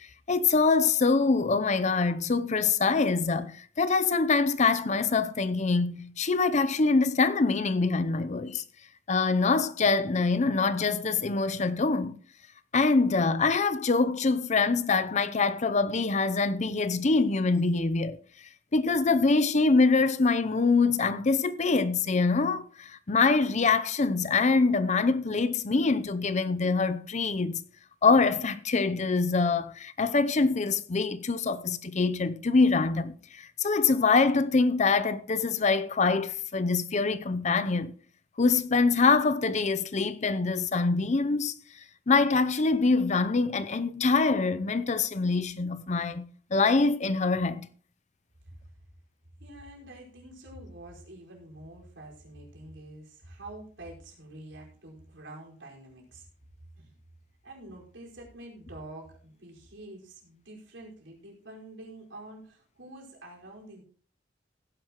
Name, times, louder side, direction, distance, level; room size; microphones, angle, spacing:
voice 1, 0.3-8.6 9.1-12.2 12.7-18.2 18.7-27.6 28.0-37.9 38.4-41.5 42.1-47.7, left 4 dB, 40° left, 0.6 m, -24 dB
voice 2, 49.4-56.3 56.8-56.9 57.4-63.8, right 1 dB, 85° right, 4.9 m, -47 dB
16.5 x 10.0 x 3.0 m
head